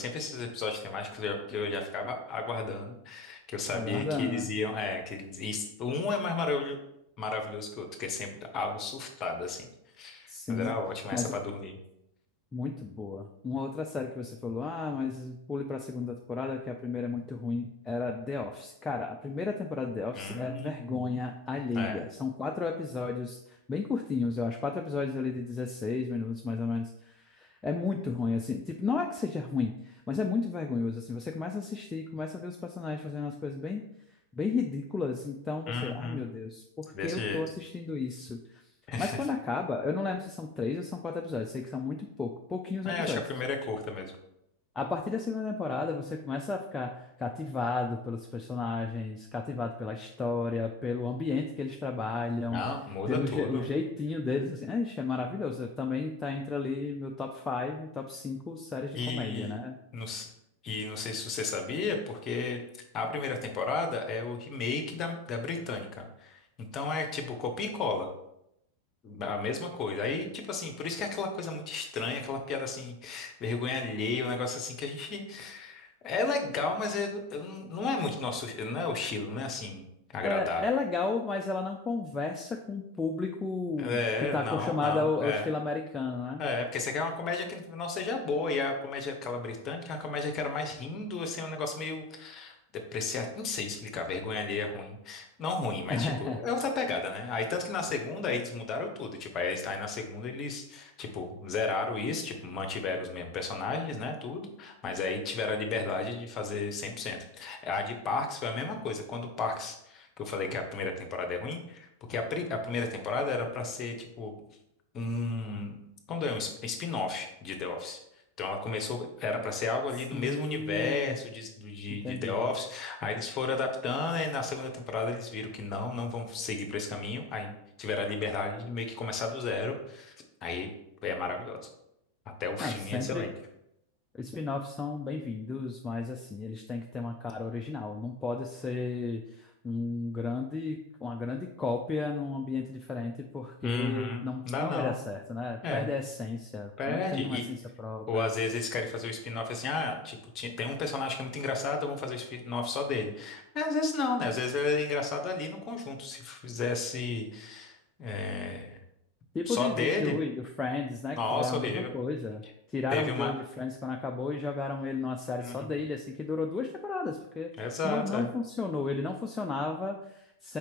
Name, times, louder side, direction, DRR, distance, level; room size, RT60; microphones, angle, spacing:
voice 1, 0.0-6.8 7.2-9.7 10.0-11.8 20.1-21.0 21.7-22.0 35.7-36.2 36.9-37.4 38.9-39.2 42.8-44.1 52.5-53.6 58.9-59.6 59.9-60.3 60.6-62.6 62.9-68.1 69.0-79.8 80.1-80.6 83.8-85.5 86.4-92.6 92.9-114.3 114.9-115.8 116.1-118.0 118.4-127.5 127.8-130.1 130.4-130.7 131.0-131.7 132.4-133.3 143.6-145.0 145.6-145.9 146.8-147.4 148.1-158.8 159.5-160.2 161.1-161.9 162.9-163.3 165.4-165.7 167.6-168.3, left 4 dB, 30° left, 4 dB, 0.8 m, -33 dB
voice 2, 3.7-4.5 10.3-10.7 11.1-11.3 12.5-33.8 34.3-38.6 39.0-43.2 44.8-52.6 53.1-59.8 80.2-86.4 95.9-96.4 120.1-121.1 122.0-122.4 132.6-133.3 134.1-147.4 147.8-148.3 159.3-162.4 162.7-167.5 167.8-170.6, left 4 dB, 15° left, 2 dB, 0.3 m, -33 dB
4.8 x 2.8 x 3.4 m, 0.80 s
figure-of-eight pair, 90°, 0 cm